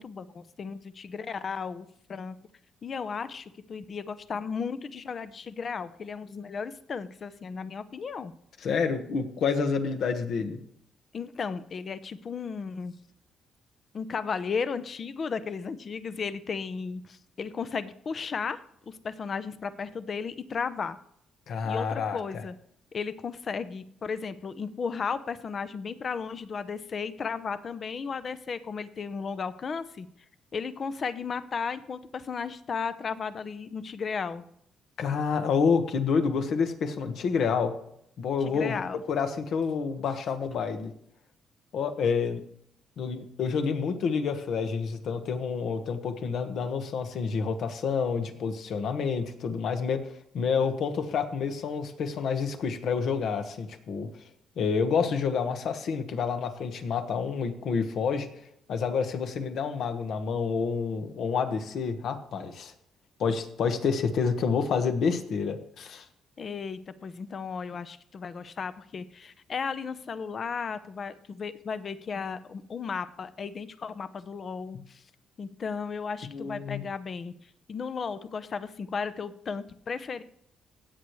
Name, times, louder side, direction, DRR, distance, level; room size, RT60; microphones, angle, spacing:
voice 1, 0.0-2.4 2.8-8.3 11.1-12.9 13.9-21.0 21.6-22.5 22.9-30.1 30.5-34.4 38.4-39.0 66.4-75.0 75.4-80.2, left 5 dB, 45° left, 13 dB, 0.7 m, -35 dB
voice 2, 8.6-10.6 21.5-22.2 35.0-37.7 38.2-38.8 39.1-40.9 41.7-42.4 43.0-50.0 50.3-54.1 54.6-58.3 58.7-62.7 63.2-66.0 76.3-76.8, left 5 dB, 70° left, 7 dB, 1.3 m, -28 dB
16.5 x 8.2 x 3.2 m, 0.71 s
cardioid pair, 90°, 0 cm